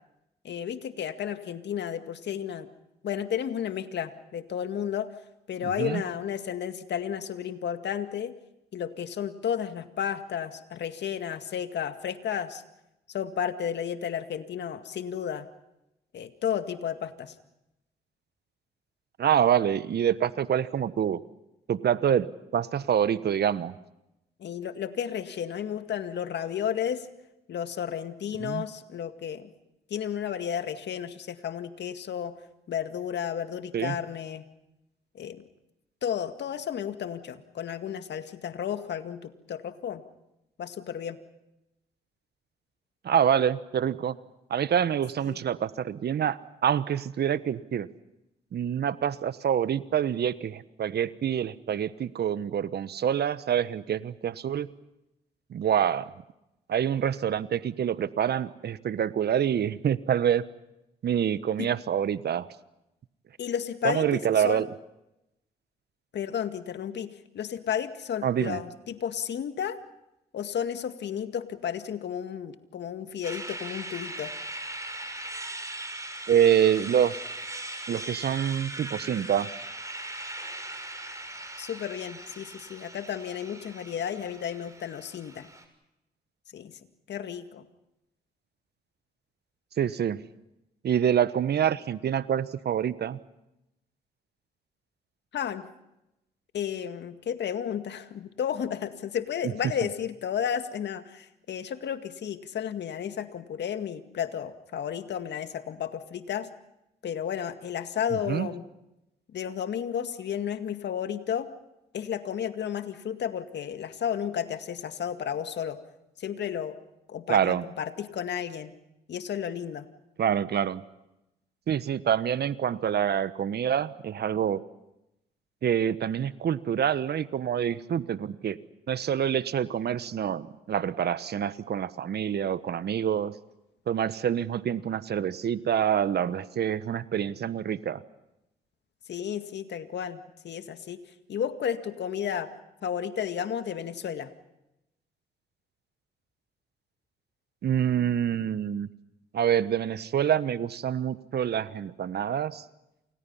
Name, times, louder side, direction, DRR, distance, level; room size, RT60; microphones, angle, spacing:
voice 1, 0.4-2.7 3.0-5.1 5.5-8.3 8.7-12.6 13.1-15.5 16.1-17.3 24.4-27.1 27.5-29.5 29.9-32.3 32.7-34.4 35.1-35.4 36.0-40.0 40.6-41.2 45.3-45.4 61.6-61.7 63.4-64.6 66.1-69.8 70.3-74.3 81.6-85.5 86.5-86.8 87.1-87.7 95.3-95.7 96.5-106.5 107.0-108.6 109.3-111.5 111.9-115.8 116.2-116.7 117.1-118.7 119.1-119.9 139.1-141.0 141.3-142.5 142.8-144.3, left 8 dB, 60° left, 9 dB, 2.0 m, -32 dB
voice 2, 19.2-21.2 21.7-23.7 28.4-28.6 33.7-33.9 43.0-44.1 44.5-47.9 48.5-54.7 55.5-56.1 56.7-60.4 61.0-62.5 63.8-64.7 68.2-68.6 76.3-77.2 77.9-79.5 89.8-90.2 90.8-93.2 99.4-99.5 108.3-108.5 117.3-117.6 120.2-120.8 121.7-124.6 125.6-128.6 128.9-133.3 133.9-138.0 147.6-148.9 149.3-152.6, right 9 dB, 55° right, 15 dB, 1.3 m, -26 dB
sound 1, 73.2-85.6, right 1 dB, 15° right, 6.2 m, -39 dB
29.0 x 28.0 x 5.7 m, 0.90 s
hypercardioid pair, 50°, 20 cm